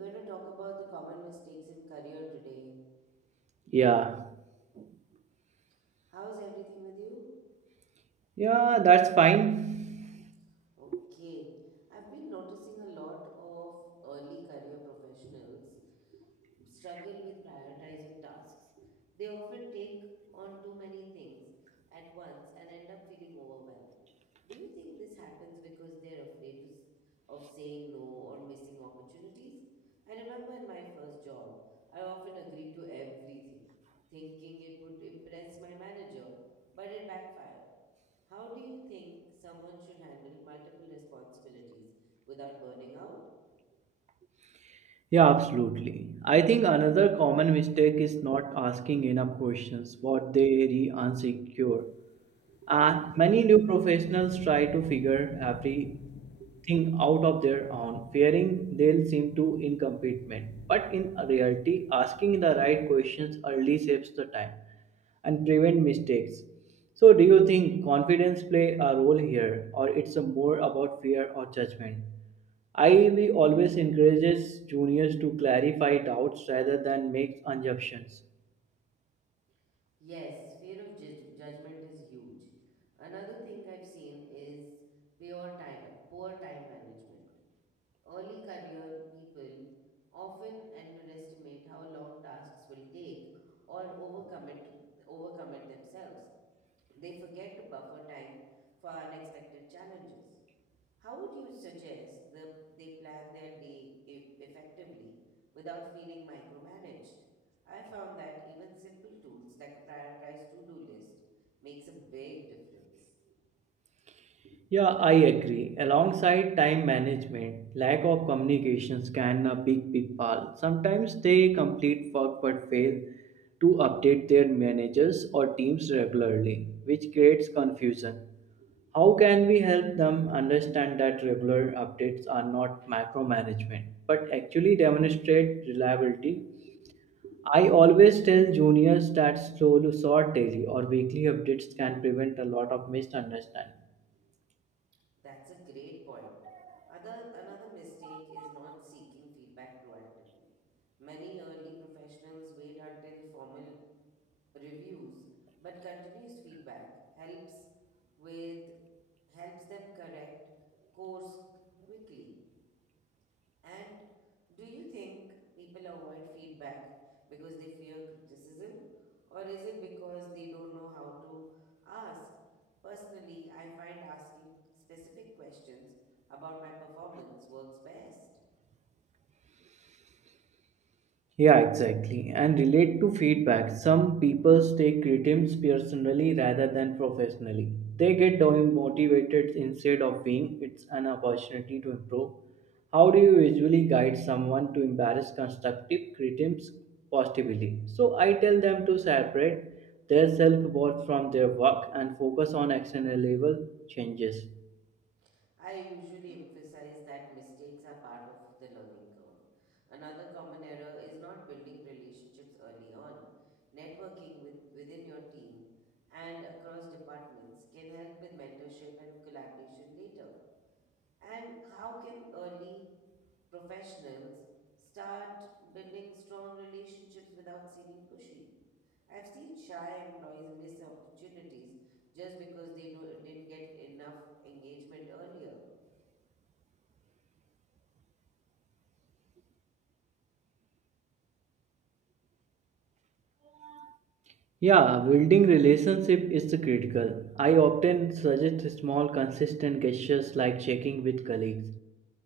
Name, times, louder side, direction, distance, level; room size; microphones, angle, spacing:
voice 1, 0.0-2.8 6.1-7.3 10.8-11.5 11.9-18.9 19.1-20.0 20.3-21.4 21.9-23.9 24.4-26.8 27.3-29.5 30.1-31.6 31.9-33.6 34.1-36.4 36.7-37.7 38.3-41.8 42.3-43.2 49.8-50.2 51.6-51.7 52.5-53.0 53.3-53.5 55.9-56.0 56.3-56.5 80.0-82.5 83.0-84.7 85.2-87.3 88.0-89.7 90.1-96.3 96.9-98.4 98.8-100.3 101.0-105.1 105.5-107.1 107.6-111.1 111.6-113.3 114.4-114.5 128.6-128.9 132.8-133.0 136.3-136.9 137.2-137.6 145.2-146.4 146.9-150.3 151.0-153.8 154.5-155.2 155.6-157.6 158.2-158.8 159.3-160.4 160.9-161.4 161.9-162.3 163.6-164.0 164.5-165.3 165.6-168.8 169.3-172.3 172.8-174.6 174.9-175.9 176.3-178.3 205.2-213.2 213.7-215.6 216.1-220.3 221.2-222.9 223.5-224.4 224.8-228.5 229.1-235.6, right 4 dB, 75° right, 3.7 m, -47 dB
voice 2, 3.7-4.3 4.8-4.9 8.4-10.2 45.1-51.9 52.7-56.0 56.7-64.6 65.2-66.4 67.0-72.1 72.7-78.0 114.7-123.1 123.6-128.2 128.9-136.4 137.5-143.7 181.4-192.3 192.9-196.8 197.1-199.8 200.1-203.7 204.0-204.5 243.6-243.9 244.6-251.7, right 8 dB, 35° right, 0.4 m, -25 dB
sound 1, 52.4-62.9, left 7 dB, 60° left, 1.0 m, -48 dB
16.0 x 9.5 x 7.4 m
cardioid pair, 90°, 20 cm